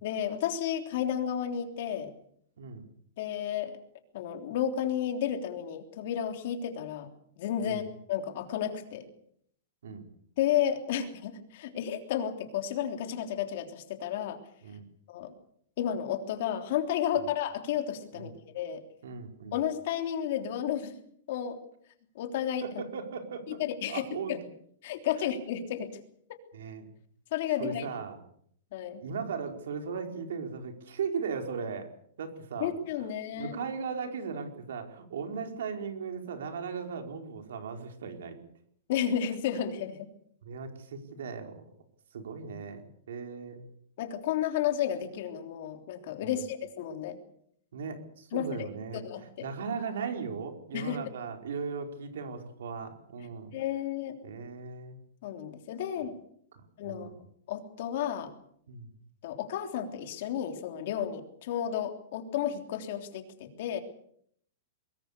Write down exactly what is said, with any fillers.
で、私、階段側にいて、うん。で、あの、廊下に出るために扉を引いてたら、全然うん。なんか開かなくて。うん。で、なんかえっと思ってこうしばらくガチャガチャガチャガチャしてたら、うん。あの今の夫が反対側かうん。ら開けようとしてたみたいで、うん。うん。同じタイミングでドアノブをお互い、あの引いたり、あ、ほん、ガチャガチャガチャガチャ。ね。それがそ出会いでれさ、す。はい。今からそれ、それ聞いてるけどさ、それ奇跡だよ、それ。だってさ、ですよね。向かい側だけじゃなくてさ、同じタイミングでさ、なかなかさ、ノブをさ、回す人はいないって。ですよね。これは奇跡だよ。すごいね。えー、なんかこんな話ができるのも、なんかうん。嬉しいですもんね。ね、そうだ話せるエピソーよね。ドがあって。なかなかないよ。世の中、いろいろ聞いてもそこは。うん。ええー、そうなんですよ。で、そっか。あの、うん。夫は、うん。とお母さんと一緒にその寮にちょうど夫も引っ越しをしてきてて、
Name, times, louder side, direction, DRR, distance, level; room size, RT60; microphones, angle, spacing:
voice 1, 0.0-2.1 3.2-3.8 4.1-7.1 7.4-7.8 8.1-9.1 10.4-14.4 15.1-15.3 15.8-18.8 19.5-20.9 21.3-21.6 22.1-22.6 23.6-24.4 24.8-26.0 27.3-27.9 28.7-29.0 32.6-33.6 38.9-40.1 44.0-47.2 48.3-48.7 48.9-49.5 50.7-51.0 53.5-54.2 55.2-56.1 56.8-57.1 57.5-58.3 59.2-63.8, left 9 dB, 45° left, 6 dB, 3.3 m, -32 dB
voice 2, 2.6-2.9 7.6-7.8 9.8-10.0 14.6-14.8 18.1-18.3 19.0-19.6 22.6-23.6 23.9-24.4 26.5-26.9 27.6-28.2 29.0-31.9 32.2-32.7 33.3-38.4 40.4-41.6 42.1-43.6 46.2-46.4 47.7-53.5 54.2-55.0 56.5-57.2 58.7-58.9, right 5 dB, 75° right, 5 dB, 4.8 m, -37 dB
23.5 x 22.0 x 6.8 m, 0.66 s
supercardioid pair, 175°, 0 cm